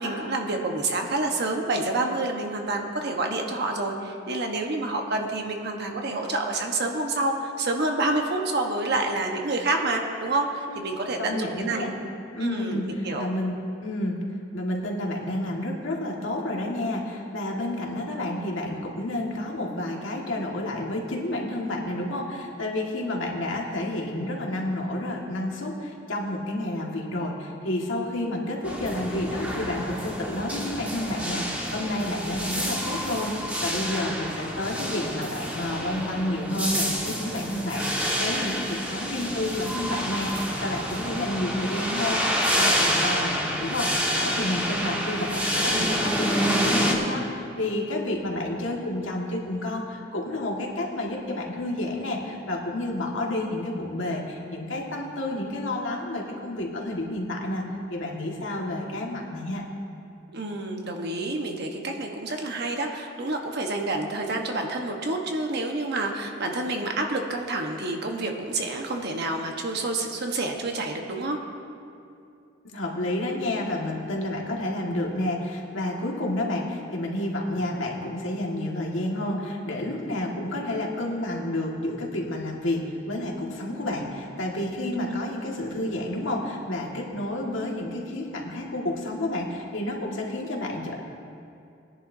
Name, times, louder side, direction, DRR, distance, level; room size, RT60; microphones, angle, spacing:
voice 1, 0.0-11.8 12.4-13.3 23.0-23.2 60.3-71.4 84.9-85.2, right 2 dB, 60° right, 2 dB, 1.2 m, -28 dB
voice 2, 11.2-11.9 12.4-14.2 14.5-57.6 57.9-59.6 72.6-91.0, left 1 dB, 85° left, -1 dB, 1.7 m, -30 dB
sound 1, 28.6-46.9, equal, 10° right, 1.5 m, -28 dB
20.0 x 11.0 x 2.7 m, 2.6 s
head